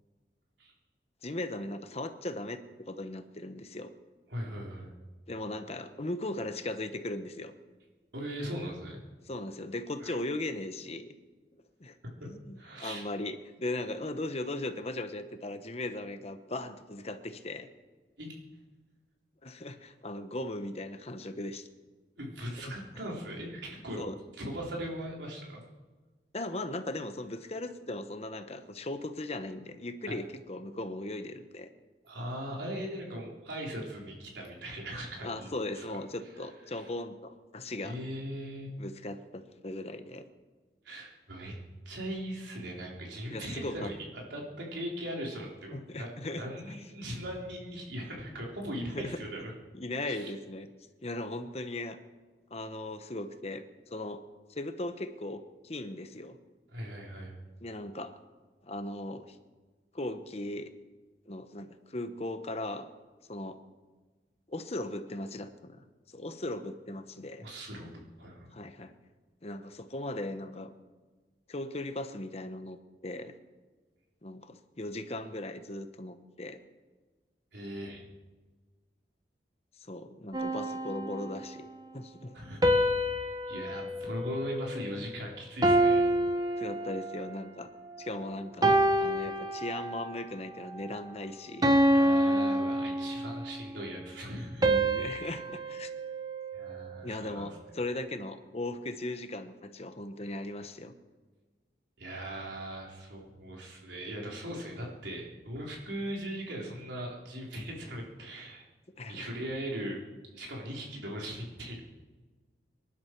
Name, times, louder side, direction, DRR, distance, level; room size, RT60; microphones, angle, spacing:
voice 1, 1.2-3.9 5.3-7.5 9.2-11.1 11.8-12.0 12.3-17.7 19.4-21.7 22.6-22.7 24.0-24.2 26.3-31.7 35.2-38.0 38.8-40.2 43.3-43.9 45.7-46.8 48.9-49.2 49.7-50.7 51.0-52.0 52.5-54.2 54.5-56.4 57.6-58.1 58.6-59.4 59.9-60.7 61.3-62.9 63.3-63.6 64.5-67.5 68.5-68.9 69.4-70.7 71.5-72.8 73.0-73.4 74.2-76.6 79.8-81.7 81.9-82.4 86.6-87.7 88.0-91.8 94.6-95.9 97.0-100.9 109.0-109.3, left 2 dB, 35° left, 9 dB, 1.0 m, -38 dB
voice 2, 4.3-4.9 8.1-9.0 10.0-10.2 12.2-12.3 12.6-13.0 18.2-18.3 22.2-24.0 24.4-25.6 30.1-30.2 32.0-35.5 35.8-35.9 36.7-36.8 37.8-38.7 40.8-41.6 41.9-44.0 44.3-49.5 50.0-50.3 56.7-57.4 67.4-68.5 77.5-78.1 82.3-82.6 83.5-86.0 91.9-94.7 96.5-97.5 102.0-108.6 109.0-110.0 110.3-111.8, equal, 85° right, -2 dB, 3.9 m, -39 dB
sound 1, 80.3-81.6 82.6-85.1 85.6-87.3 87.9-88.2 88.6-90.2 90.6-90.9 91.6-93.5 94.6-97.0, right 1 dB, 20° right, 1.1 m, -28 dB
26.0 x 11.5 x 4.6 m, 1.3 s
head